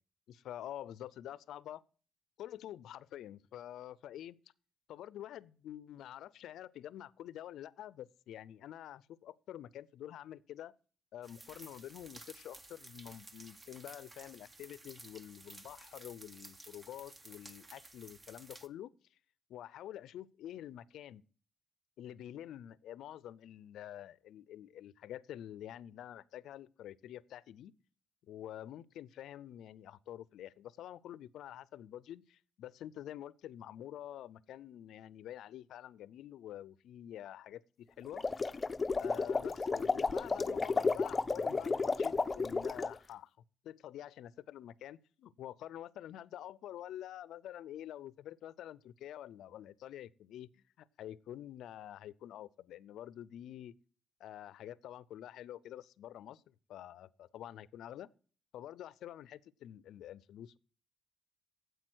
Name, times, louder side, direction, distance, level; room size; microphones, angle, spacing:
voice 1, 0.3-1.8 2.4-4.4 4.9-10.7 11.1-18.9 19.5-21.2 22.0-27.7 28.2-38.2 39.0-43.3 43.6-53.7 54.2-58.1 58.5-60.6, left 11 dB, 80° left, 0.4 m, -48 dB
sound 1, 11.2-18.7, right 2 dB, 25° right, 0.8 m, -54 dB
sound 2, 38.0-43.0, left 4 dB, 25° left, 0.5 m, -33 dB
9.1 x 8.0 x 6.1 m
cardioid pair, 90°, 0 cm